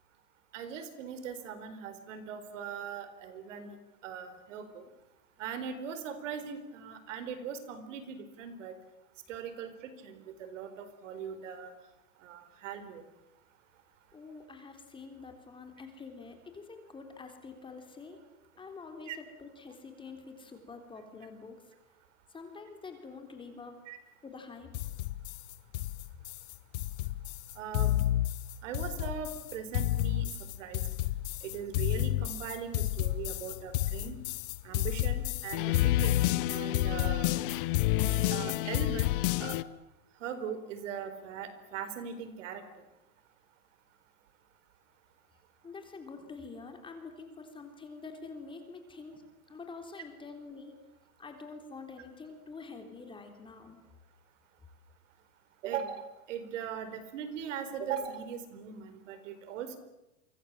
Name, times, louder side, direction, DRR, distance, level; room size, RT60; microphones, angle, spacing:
voice 1, 0.5-3.8 4.0-4.8 5.4-8.8 9.3-11.7 12.2-13.0 19.1-19.2 23.9-24.0 27.6-28.0 28.6-30.8 31.4-34.2 34.6-36.2 36.5-37.3 38.3-39.6 40.2-42.6 55.6-59.8, right 7 dB, 55° right, 11 dB, 4.5 m, -40 dB
voice 2, 14.1-18.2 18.6-21.6 22.3-23.8 24.2-24.9 45.6-49.2 49.5-50.8 51.2-53.8, left 4 dB, 10° left, 5 dB, 3.7 m, -46 dB
sound 1, 24.7-39.6, left 15 dB, 35° left, 1.1 m, -30 dB
30.0 x 25.0 x 7.5 m, 0.94 s
hypercardioid pair, 150°, 44 cm